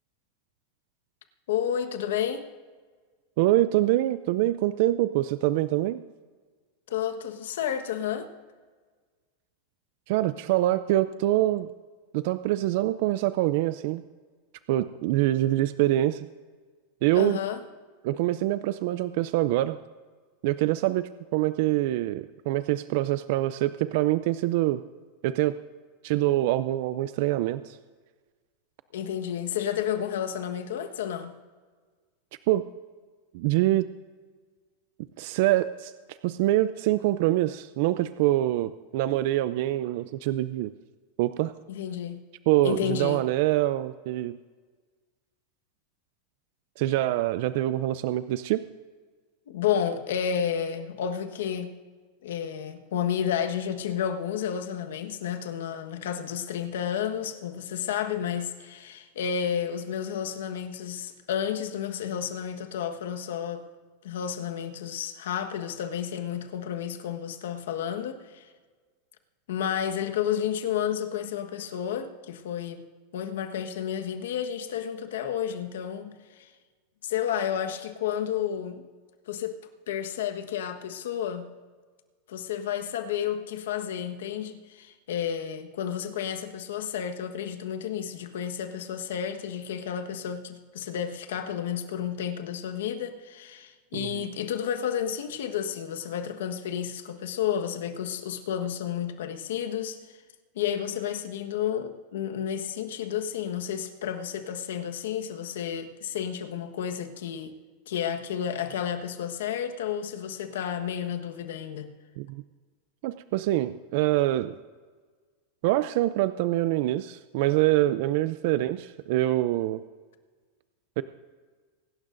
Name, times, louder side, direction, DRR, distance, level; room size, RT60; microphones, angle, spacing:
voice 1, 1.5-2.5 6.9-8.3 17.1-17.6 28.9-31.3 41.7-42.2 42.6-43.3 49.5-51.7 52.2-63.6 64.0-68.5 69.5-72.8 73.1-76.5 77.0-78.8 79.3-79.5 79.9-81.4 82.3-100.2 100.5-107.5 107.9-111.9, left 9 dB, 80° left, 6 dB, 1.3 m, -31 dB
voice 2, 3.4-6.0 10.1-11.7 12.1-14.0 14.7-16.3 17.0-17.4 18.0-19.8 20.4-24.8 25.2-25.6 26.0-27.8 32.5-32.6 33.3-33.9 35.2-35.9 36.2-40.7 41.2-41.5 42.5-44.4 46.8-48.6 94.0-94.3 112.2-112.4 113.0-114.5 115.6-119.8 121.0-121.1, right 15 dB, 60° right, 13 dB, 0.4 m, -25 dB
24.5 x 12.0 x 2.6 m, 1.5 s
supercardioid pair, 130°, 0 cm